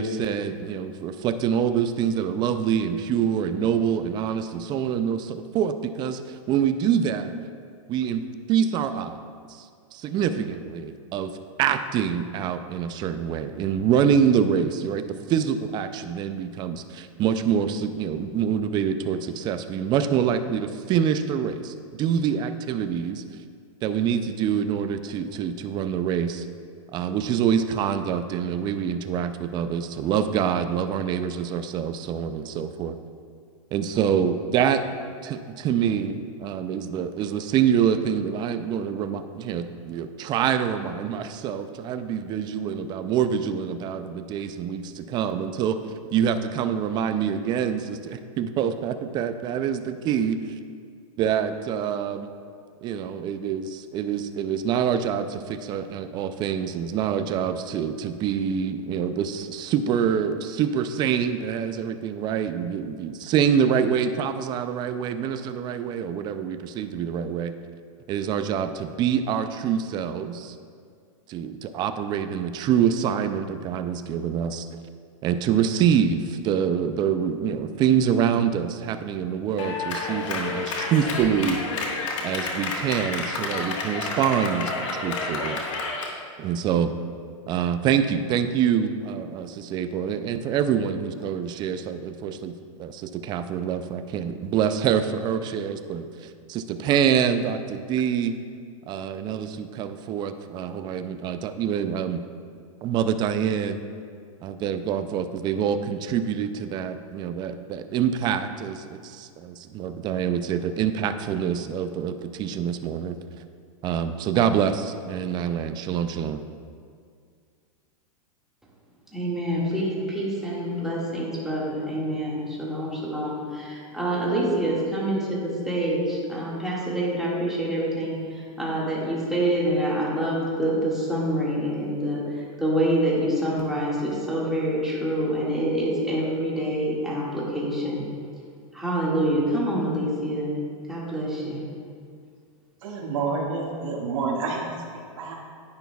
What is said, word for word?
said, you know, reflecting all those things that are lovely and pure and noble and honest and so on and so forth, because when we do that, we increase our odds significantly of acting out in a certain way, in running the race, right? The physical action then becomes much more, you know, motivated towards success. We're much more likely to finish the race, do the activities that we need to do in order to, to, to run the race, uh, which is always conduct and the way we interact with others, to love God, love our neighbors as ourselves, so on and so forth. And so that, to, to me, um, is the is the singular thing that I'm going to remind, you know, you know, try to remind myself, try to be vigilant about, more vigilant about in the days and weeks to come, until you have to come and remind me again, Sister April, that that, that is the key, that, um, you know, it is it is it is not our job to fix our, all things, and it's not our jobs to to be, you know, this super super saint that has everything right and you, you sing the right way, prophesy the right way, minister the right way, or whatever we perceive to be the right way. It is our job to be our true selves, to to operate in the true assignment that God has given us, and to receive the the you know things around us happening in the world, to receive them as truthfully as we can, so that we can respond truthfully. And so, uh, thank you, thank you, uh, uh, Sister April, and, and for everyone who's going to share. So unfortunately, uh, Sister Catherine left. I can't bless her for her shares, but Sister Pam, Doctor D, uh, and others who come forth. Uh, hope I haven't, uh, even um, Mother Diane, uh, that have gone forth, because they've all contributed to that. You know, that that impact is. It's, Mother Diane would say, the impactfulness of the, of the teaching this morning. Um, so God bless, and I land. Shalom, shalom. Amen. Please, peace and blessings, brother. Amen. Shalom, shalom. Uh, Alicia is coming to the stage. Um, Pastor David, I appreciate everything uh, that you stated, and I, I love the, the summary and the, the way that you summarized it. So very true, and it is everyday application. Hallelujah. Come on, Alicia. God bless you. Good morning. Good morning. I have to speak loud.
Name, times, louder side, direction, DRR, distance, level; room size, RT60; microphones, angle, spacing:
voice 1, 0.0-7.3 7.9-8.2 8.5-9.2 9.5-9.7 9.9-11.3 11.6-23.2 23.8-26.5 26.9-33.0 33.7-34.8 35.2-45.8 46.1-50.5 51.2-52.3 52.8-67.5 68.1-70.5 71.3-74.7 75.2-81.6 82.2-85.6 86.4-86.9 87.5-92.5 92.8-98.3 98.9-102.2 102.8-103.8 104.4-113.2 113.8-116.4, right 8 dB, 25° right, 10 dB, 0.4 m, -26 dB
Clapping, 79.6-86.1, left 3 dB, 65° left, 1.5 m, -30 dB
voice 2, 119.1-132.2 132.6-138.1 138.7-140.5 140.9-141.6, right 1 dB, ahead, -7 dB, 1.9 m, -26 dB
voice 3, 142.8-144.6 144.9-145.3, right 4 dB, 70° right, -2 dB, 1.8 m, -29 dB
10.5 x 9.1 x 2.3 m, 2.2 s
supercardioid pair, 140°, 17 cm